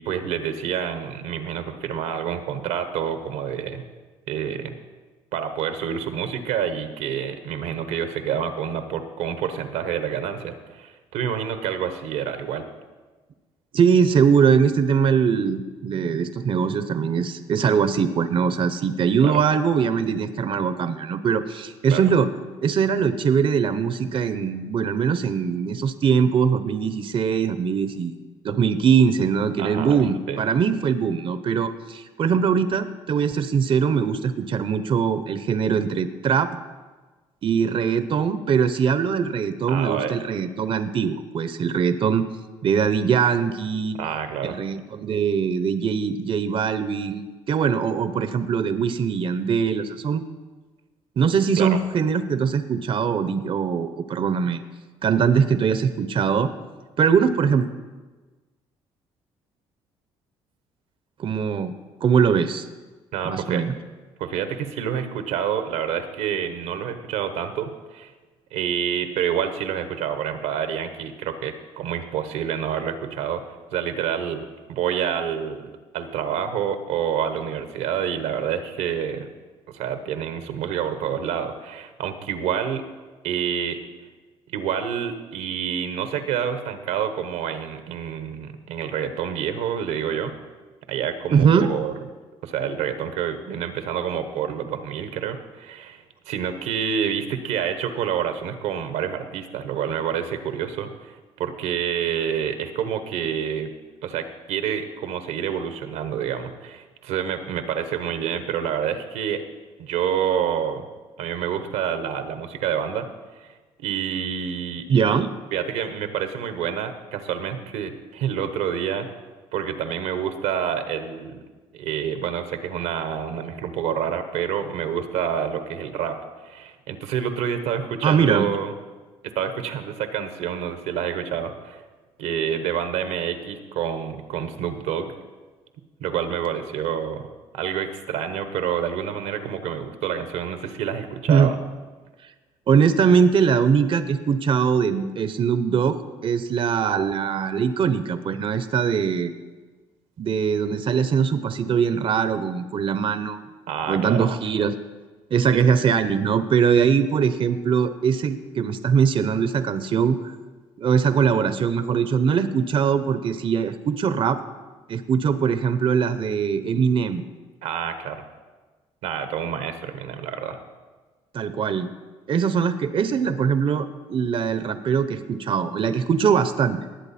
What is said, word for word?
pues les decían, me imagino que firmaban algún contrato como de eh, para poder subir su música y que me imagino que ellos se quedaban con una por- con un porcentaje de la ganancia. Entonces me imagino que algo así era igual. Sí, seguro, en este tema el- de, de estos negocios también es, es algo así, pues, ¿no? O sea, si te ayudo a Claro, algo, obviamente tienes que armar algo a cambio, ¿no? Pero eso es claro. lo, eso era lo chévere de la música en, bueno, al menos en esos tiempos, dos mil dieciséis, dos mil diez, dos mil quince, ¿no? Que era el Ajá, boom. Para sí. mí fue el boom, ¿no? Pero, por ejemplo, ahorita, te voy a ser sincero, me gusta escuchar mucho el género entre trap y reggaetón, pero si hablo del reggaetón, me Ah, gusta el vaya. reggaetón antiguo, pues el reggaetón de Daddy Yankee, Ah, el claro. reggaetón de, de J, J Balvin, que bueno, o, o por ejemplo de Wisin y Yandel, o sea, son, no sé si son Claro. géneros que tú has escuchado o, di- o, o perdóname, cantantes que tú hayas escuchado, pero algunos, por ejemplo, ¿cómo, cómo lo ves? Nada, pues Más o menos. fíjate, pues fíjate que sí los he escuchado, la verdad es que no los he escuchado tanto, eh, pero igual sí los he escuchado, por ejemplo, a Daddy Yankee creo que es como imposible no haberlo escuchado, o sea, literal, voy al, al trabajo o a la universidad y la verdad es que, o sea, tienen su música por todos lados, aunque igual, eh, igual, y no se ha quedado estancado como en, en, en el reggaetón viejo, le digo yo, allá como Ujú. por, o sea, el reggaetón que viene empezando como por los dos mil creo, sino que viste que ha hecho colaboraciones con varios artistas, lo cual me parece curioso, porque es como que, o sea, quiere como seguir evolucionando, digamos. Entonces me, me parece muy bien, pero la verdad es que yo, a mí me gusta la, la música de banda. Y, Ya. y fíjate que me parece muy buena casualmente el otro día, porque también me gusta el, eh, bueno, sé que es una, una mezcla un poco rara, pero me gusta lo que es el rap. Entonces el otro día estaba Ah, mira. escuchando, estaba escuchando esa canción, no sé si la has escuchado, que de Banda M X con, con Snoop Dogg, lo cual me pareció algo extraño, pero de alguna manera como que me gustó la canción, no sé si la has escuchado. Mm. Honestamente, la única que he escuchado de Snoop Dogg es la, la, la icónica, pues, ¿no? Esta de, de donde sale haciendo su pasito bien raro con, con la mano, Ah, con tantos claro. giros. Esa que es de hace años, ¿no? Pero de ahí, por ejemplo, ese que me estás mencionando, esa canción, o esa colaboración, mejor dicho, no la he escuchado porque si escucho rap, escucho, por ejemplo, las de Eminem. Ah, claro. Nada, todo un maestro, Eminem, la verdad. Tal cual. Esas son las que, esa es la, por ejemplo, la del rapero que he escuchado, la que escucho bastante.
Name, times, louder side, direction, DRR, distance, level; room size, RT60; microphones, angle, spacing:
voice 1, 0.0-3.8 4.3-4.7 5.3-12.7 19.2-19.4 21.9-22.1 29.6-30.4 39.7-40.2 44.0-44.6 51.6-51.8 63.1-63.6 64.2-68.1 68.5-73.4 73.7-79.3 79.7-82.8 83.2-83.8 84.5-90.3 90.9-91.9 92.4-103.7 104.0-109.4 109.8-110.9 111.2-113.1 113.4-113.5 113.8-114.9 115.5-119.1 119.5-121.4 121.7-126.2 126.4-128.7 129.2-131.8 132.2-135.1 136.0-137.2 137.5-141.6 153.7-154.3 155.5-155.6 167.6-168.3 169.0-170.6, right 8 dB, 85° right, 9 dB, 1.0 m, -28 dB
voice 2, 13.7-22.3 22.6-28.1 28.4-36.5 37.4-42.3 42.6-44.0 44.4-47.2 47.5-50.2 51.2-54.6 55.0-56.5 57.0-57.7 61.2-61.7 62.0-62.7 63.2-63.7 91.3-91.7 114.9-115.3 128.0-128.5 141.3-141.5 142.7-149.3 150.2-153.4 153.9-154.7 155.3-160.4 160.8-164.4 164.9-167.2 171.3-171.9 172.3-176.8, right 6 dB, 50° right, 11 dB, 0.7 m, -21 dB
19.5 x 7.8 x 4.2 m, 1.3 s
supercardioid pair, 75°, 12 cm